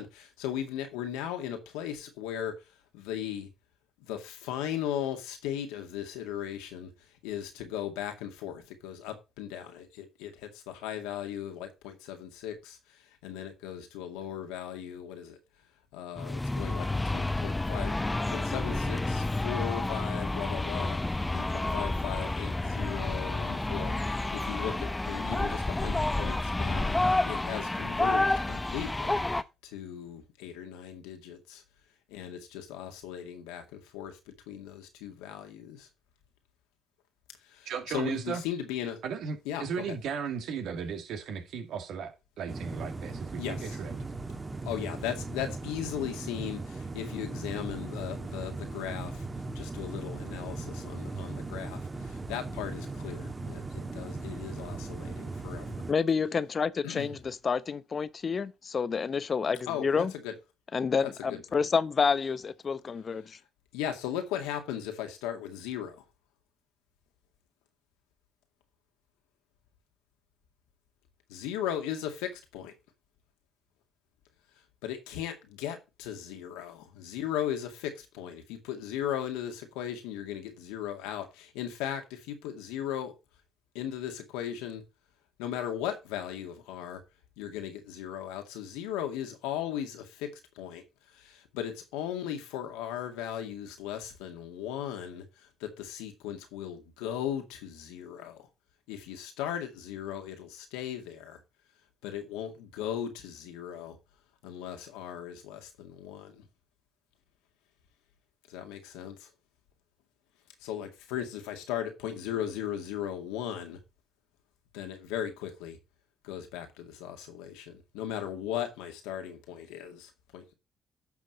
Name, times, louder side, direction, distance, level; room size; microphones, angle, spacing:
voice 1, 0.0-2.6 2.9-3.5 4.0-6.9 7.2-12.8 13.2-15.4 15.9-18.0 18.3-29.2 29.6-31.6 32.1-34.2 34.5-35.9 37.4-39.0 39.5-39.9 43.4-43.8 44.7-49.2 49.5-55.8 56.8-57.2 59.7-60.3 61.2-61.7 63.7-66.0 71.3-72.7 74.8-83.1 83.7-84.8 85.4-87.0 87.4-90.8 91.1-98.5 98.9-101.4 102.0-104.0 104.4-106.5 108.5-109.3 110.6-113.8 114.7-115.8 116.2-120.5, left 10 dB, 85° left, 2.1 m, -37 dB
sound 1, 16.2-29.4, left 2 dB, 20° left, 0.9 m, -30 dB
voice 2, 37.7-38.4 39.0-44.2, right 6 dB, 75° right, 2.3 m, -36 dB
sound 2, 42.5-55.9, right 3 dB, 30° right, 1.9 m, -38 dB
voice 3, 55.9-60.1 60.7-63.4, left 5 dB, 45° left, 0.8 m, -29 dB
10.5 x 6.3 x 4.1 m
hypercardioid pair, 55°, 0 cm